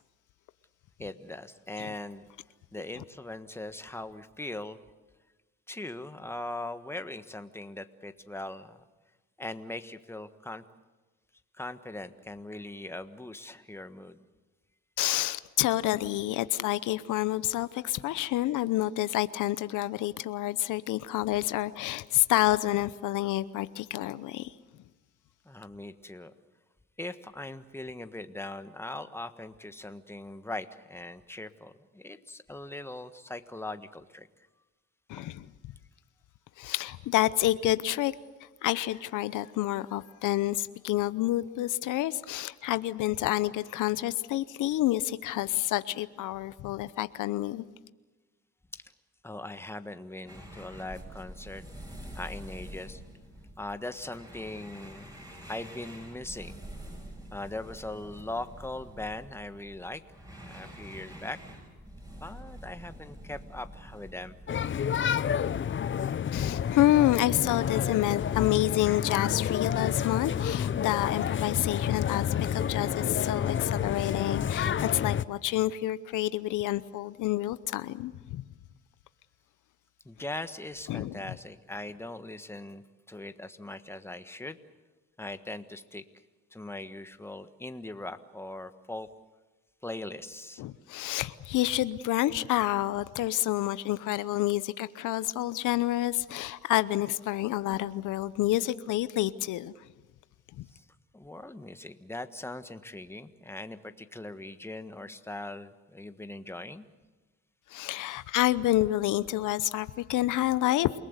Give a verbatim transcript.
It does. And the influences how we feel too. Uh, wearing something that fits well and makes you feel con- confident can really uh, boost your mood. Totally. It's like a form of self expression. I've noticed I tend to gravitate towards certain colors or styles when I'm feeling a particular way. Uh, me too. If I'm feeling a bit down, I'll often choose something bright and cheerful. It's a little psychological trick. That's a good trick. I should try that more often. Speaking of mood boosters, have you been to any good concerts lately? Music has such a powerful effect on me. Oh, I haven't been to a live concert uh, in ages. Uh, that's something I've been missing. Uh, there was a local band I really like a few years back, but I haven't kept up with them. Hmm, I saw this ama- amazing jazz trio last month. The improvisation and aspect of jazz is so exhilarating. It's like watching pure creativity unfold in real time. Jazz is fantastic. I don't listen to it as much as I should. I tend to stick to my usual indie rock or folk playlists. You should branch out. There's so much incredible music across all genres. I've been exploring a lot of world music lately too. World music, that sounds intriguing. Any particular region or style you've been enjoying? I've been really into West African high life.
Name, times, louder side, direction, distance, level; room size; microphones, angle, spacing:
voice 1, 1.0-2.3 2.7-4.8 5.7-8.8 9.4-10.6 11.5-14.2 25.4-26.3 27.0-34.3 48.7-48.9 49.2-51.6 52.1-53.0 53.6-55.1 55.5-56.6 57.3-60.0 60.4-61.4 62.2-64.4 80.0-84.6 85.2-86.0 86.5-89.1 89.8-90.6 100.7-100.8 101.1-106.9, left 2 dB, 10° left, 1.4 m, -40 dB
voice 2, 15.0-24.5 35.1-35.4 36.6-38.1 38.6-47.6 66.3-78.4 80.9-81.2 90.6-99.7 100.6-100.7 107.7-110.9, left 15 dB, 85° left, 0.8 m, -28 dB
sound 1, 50.3-66.1, equal, 10° right, 7.4 m, -47 dB
sound 2, 64.5-75.2, left 8 dB, 40° left, 0.7 m, -29 dB
28.5 x 19.5 x 8.2 m
cardioid pair, 90°, 30 cm